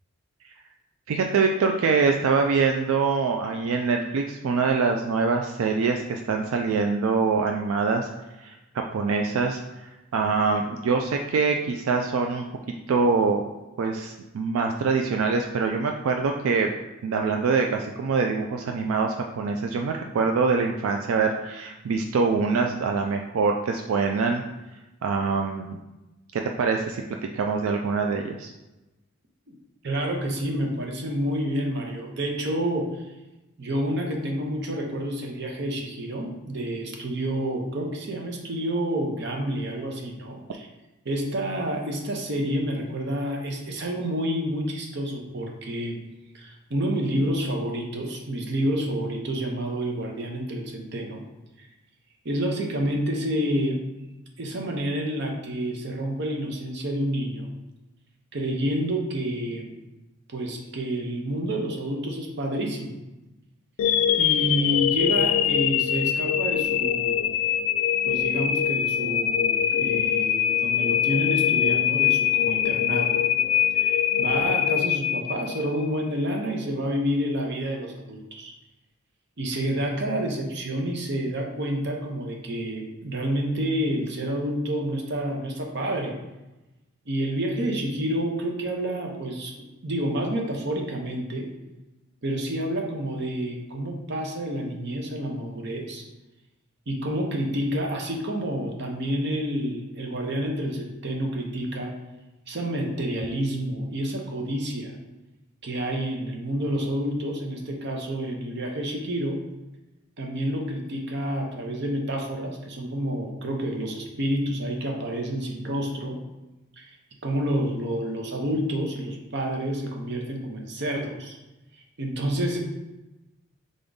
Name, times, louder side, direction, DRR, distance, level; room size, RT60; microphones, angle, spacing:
voice 1, 1.1-8.1 8.4-12.4 12.9-13.5 13.8-16.7 17.0-24.4 25.0-25.8 26.3-27.0 27.3-28.5, right 4 dB, 80° right, 3 dB, 0.4 m, -24 dB
voice 2, 29.8-33.1 33.6-40.7 41.0-46.0 46.3-51.2 51.6-51.7 52.2-53.8 54.4-57.5 58.3-59.7 60.3-63.0 64.2-67.3 68.0-73.2 73.7-78.5 79.4-86.2 87.1-89.5 89.8-91.5 92.2-96.1 96.9-102.0 102.5-104.9 105.6-109.4 110.2-116.2 116.8-117.0 117.2-121.4 121.7-122.6, right 1 dB, 55° right, 1 dB, 0.8 m, -29 dB
sound 1, 63.8-75.9, left 10 dB, 75° left, 0.3 m, -23 dB
3.7 x 3.5 x 3.9 m, 1.0 s
head